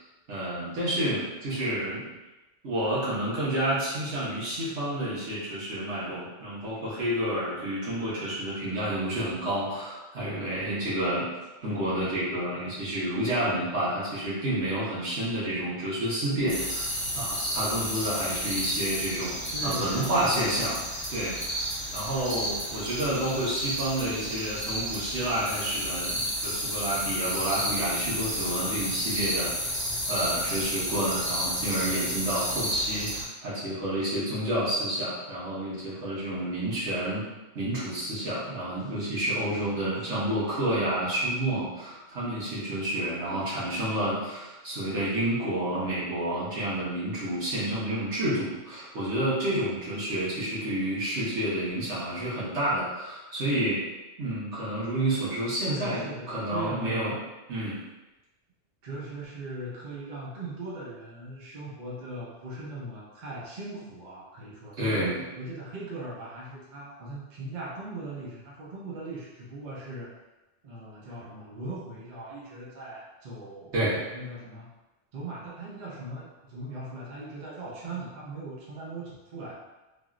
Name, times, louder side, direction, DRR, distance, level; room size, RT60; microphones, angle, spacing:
voice 1, 0.3-2.0 2.6-11.2 11.6-16.9 17.1-20.7 21.1-21.6 21.9-29.7 30.1-37.2 37.5-53.8 54.2-57.2 57.5-57.8 64.8-65.1 73.7-74.0, right 1 dB, 70° right, -9 dB, 1.4 m, -29 dB
sound 1, 16.5-33.2, equal, 20° right, 1.0 m, -32 dB
voice 2, 19.5-20.6 21.8-22.0 24.1-24.4 55.6-57.2 58.8-70.1 70.6-74.7 75.1-79.5, right 2 dB, 45° right, -6 dB, 0.7 m, -39 dB
3.3 x 2.5 x 2.4 m, 1.1 s
omnidirectional pair, 1.2 m